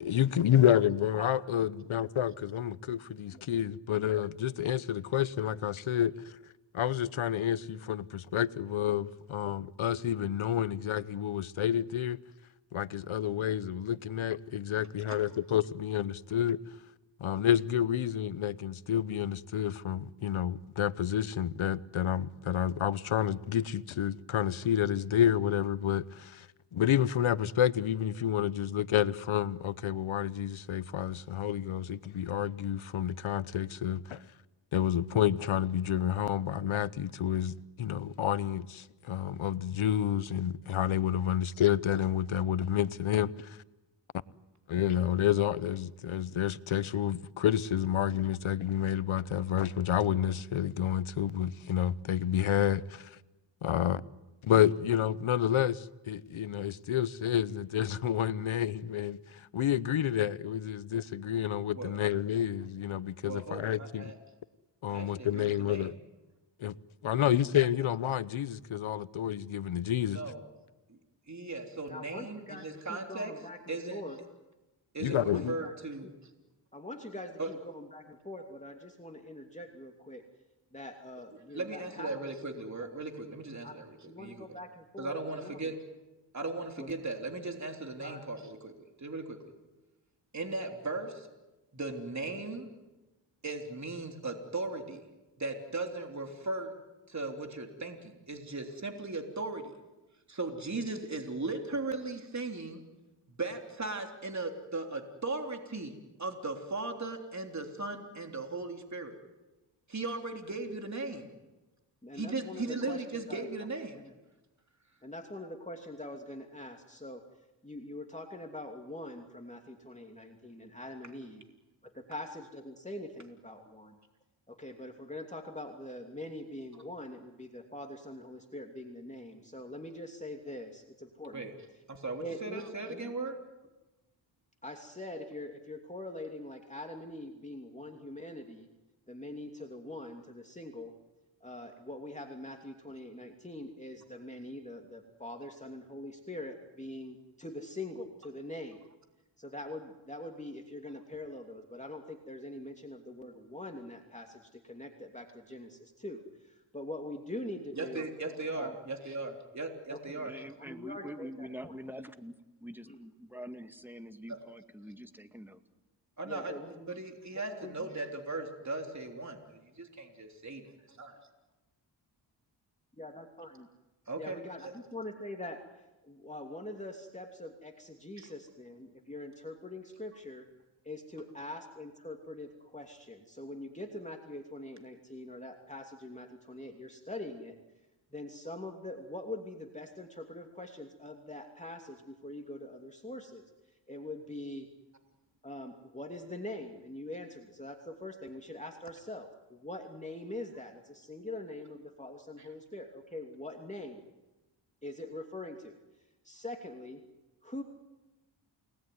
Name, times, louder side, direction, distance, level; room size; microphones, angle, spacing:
voice 1, 0.0-6.4 6.7-12.2 12.7-16.6 17.2-26.5 26.7-34.2 34.7-43.6 44.7-53.2 53.6-54.0 54.4-64.1 64.8-65.9 66.6-66.7 67.0-70.2 75.0-75.5, left 10 dB, 80° left, 0.9 m, -29 dB
voice 2, 63.2-64.2 64.9-66.0 67.2-67.3 70.1-70.4 70.9-71.0 71.3-73.3 73.7-74.0 74.9-76.3 77.4-77.5 81.5-84.5 85.0-85.8 86.3-89.5 90.3-91.3 91.7-92.7 93.4-95.0 95.4-96.7 97.1-99.7 100.3-102.8 103.3-109.2 109.9-111.3 112.1-114.0 131.3-131.5 131.9-133.4 157.8-160.3 164.3-164.4 166.2-171.2 174.1-174.4 174.6-174.7 178.2-178.3 202.4-202.5, right 3 dB, 35° right, 3.5 m, -38 dB
voice 3, 71.8-74.2 75.2-75.7 76.7-80.2 80.7-82.3 83.6-83.8 84.1-85.7 86.8-86.9 88.0-88.2 112.0-113.4 113.9-114.1 115.0-117.2 117.6-121.4 121.8-124.0 124.5-131.5 132.2-133.1 134.6-138.7 139.1-140.9 141.4-148.8 149.4-158.1 158.5-158.7 159.9-160.3 160.6-161.7 162.9-163.0 163.3-163.5 166.2-167.0 167.5-167.9 173.0-173.7 174.2-175.6 176.0-180.5 180.8-187.6 188.1-193.5 193.9-194.7 195.4-204.0 204.8-205.8 206.2-207.0 207.4-207.6, left 1 dB, 15° left, 2.8 m, -43 dB
voice 4, 160.2-162.3 162.6-165.6, equal, 5° right, 2.1 m, -45 dB
29.5 x 20.0 x 9.6 m
cardioid pair, 60°, 48 cm